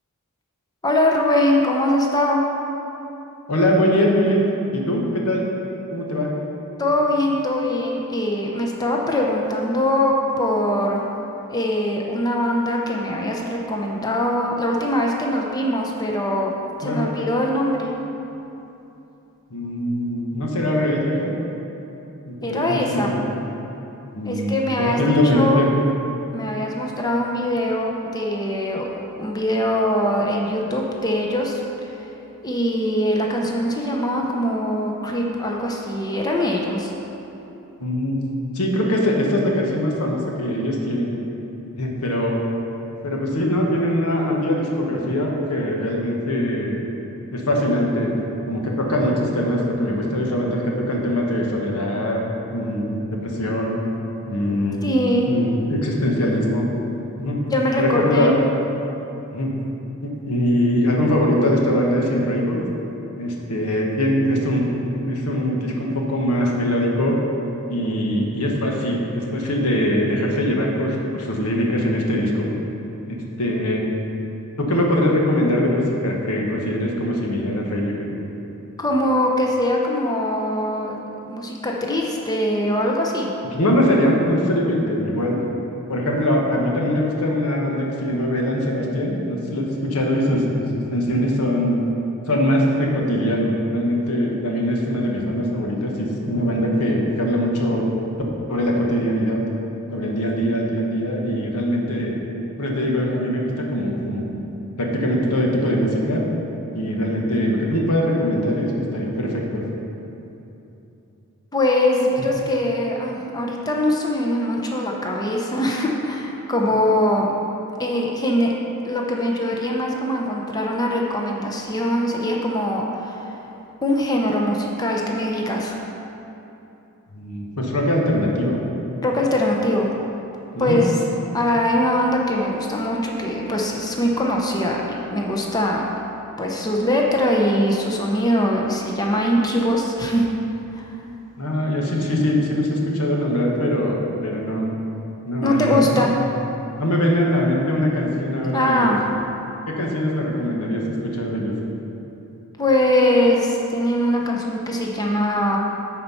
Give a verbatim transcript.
Hola Rubén, ¿cómo has estado? Hola, muy bien, muy bien. ¿Y tú? ¿Qué tal? ¿Cómo te va? Todo bien, todo bien. Eh, me estaba preguntando por eh, una banda que me habías recomendado la última vez que nos vimos, pero se me ¿Cuál? olvidó el nombre. Mm, ¿no será Radiohead? Era No esa. sé. Es que me Mm, ¿por habías qué viene el dicho, tema? me habías mostrado un video de un video en YouTube de ellos y la canción se llamaba como Creep, algo así. Eran ellos. Mm, sí, creo que ese- esta es la canción más famosa que ellos tienen. Pero, pero pues sí, ¿no? Tienen una amplia discografía que realmente es fascinante. Como que tocan muchos temas. Lo que me gusta de esa banda es que tocan temas de soledad, mm, depresión, mm, Sí, mm, existencialismo. Ujú. ya me recordé. Recuerdo. Ujú. Mi álbum favorito de esta banda es In Rainbows. Este, tien- es un, es un disco un poco más melódico y, y es fácil, es fácil de dejarse llevar por, por sus líricas en este disco. Este, ¿tú qué me podrías recomendar de música que consideres como similar a Radiohead? Como que sea como música triste o algo así. Pues no necesaria- no necesariamente, igual. Por ejemplo, a mí también me gusta una banda que se llama Belle Sebastián. No sé si lo has escuchado y sus, sus canciones son, son más de cotidiano. Realmente también es una de mis bandas favoritas y es una banda que, que habla mucho sobre la cotidianidad, sobre el día a día, el día a día. Y realmente, pues te digo, a mí me gusta como, como prácticamente todo el tipo de música. Y realmente lo que tú me puedas recomendar es- estaría perfecto. Pues vieras que ah, ahorita no se me viene mucho a la cabeza como eh, gene- lo que me ayudaría más como a encontrar una recomendación sería como un género musical que me digas. Mm, Pues rock alternativo. Rock alternativo. Ujú. Pues hay una banda que me gusta mucho que pues es muy conocida y me gusta pues sus letras y su sonido, se llama Incubus. Ah, ya sí, sí, sí, sí los he escuchado nombrar, pero, pero no, ¿No no, te no, gusta? no me viene a la mente una canción ahora de Ah, ellos. ¿Qué canciones me recomendarías escuchar de ellos? pues tienen una canción que se llama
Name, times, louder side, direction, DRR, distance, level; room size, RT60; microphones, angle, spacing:
voice 1, 0.8-2.4 6.8-11.0 11.5-16.5 16.8-17.9 22.4-23.1 24.2-25.6 26.3-28.8 29.2-32.0 32.4-36.9 54.8-55.3 57.4-58.3 78.8-83.3 111.5-117.3 117.8-118.5 118.8-123.3 123.8-125.8 129.0-129.9 130.6-130.9 131.3-135.9 136.4-140.3 140.7-141.0 145.4-146.1 148.5-149.1 152.6-155.6, left 1 dB, 15° left, -1 dB, 0.6 m, -22 dB
voice 2, 3.5-4.5 4.7-5.5 5.9-6.3 16.8-17.0 19.5-21.3 22.3-23.2 24.1-25.7 37.8-38.2 38.5-41.1 41.8-42.4 43.0-46.8 47.3-48.1 48.5-52.2 52.5-53.8 54.3-54.9 55.3-56.7 57.2-57.4 57.8-58.3 59.3-59.5 60.0-62.6 63.2-64.7 65.0-67.2 67.7-72.5 73.1-73.8 74.6-77.9 83.5-85.4 85.9-91.8 92.3-97.8 98.5-99.4 99.9-102.2 102.6-104.3 104.8-106.2 106.7-109.6 127.1-128.6 130.5-130.8 141.4-144.7 145.3-146.0 146.8-148.9 149.7-151.5, equal, 90° left, -1 dB, 1.3 m, -22 dB
9.4 x 4.4 x 5.6 m, 2.9 s
head